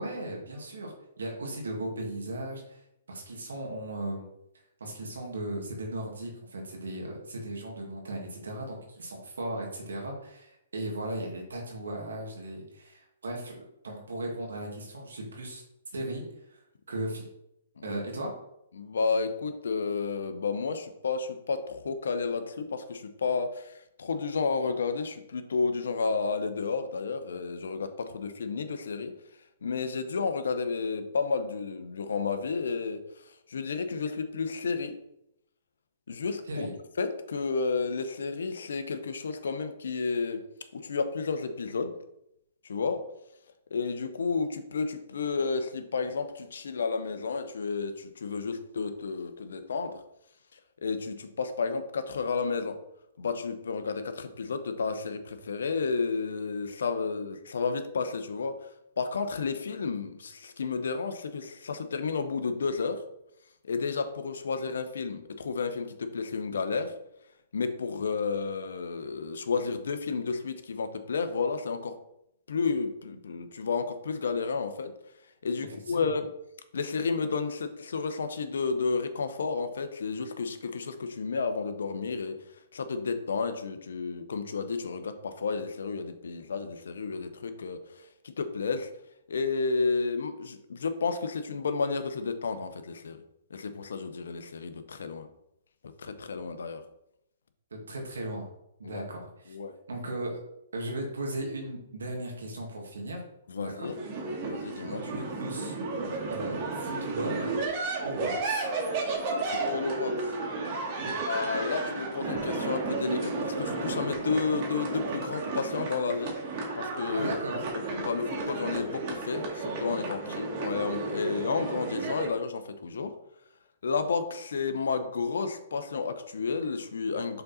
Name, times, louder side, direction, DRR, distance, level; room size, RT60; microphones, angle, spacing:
voice 1, 0.0-2.8 3.1-4.3 4.8-15.6 15.9-16.6 16.9-17.3 17.8-18.3 36.4-36.7 75.6-76.1 97.7-98.5 98.8-99.6 99.9-100.4 100.7-103.2 103.6-103.9 104.9-105.7 106.3-107.5 108.0-108.7 111.0-111.1 117.1-117.6, right 1 dB, 85° right, 0 dB, 2.0 m, -37 dB
voice 2, 18.8-23.7 24.0-29.1 29.6-33.0 33.5-35.0 36.1-36.7 37.0-40.4 40.7-41.9 42.7-43.0 43.7-50.0 50.8-52.8 53.2-58.7 59.0-63.0 63.6-66.9 67.5-72.0 72.5-74.9 75.4-76.3 76.7-82.4 82.7-87.8 88.2-88.9 89.3-93.2 93.5-95.3 96.0-96.8 98.8-99.0 99.5-99.7 103.5-104.0 104.4-105.0 109.5-110.2 111.1-116.4 116.8-117.3 117.7-123.1 123.8-127.4, left 4 dB, 75° left, 9 dB, 0.8 m, -31 dB
sound 1, 103.8-122.3, right 3 dB, 45° right, 2.0 m, -33 dB
6.7 x 4.0 x 4.2 m, 0.81 s
hypercardioid pair, 135°, 0 cm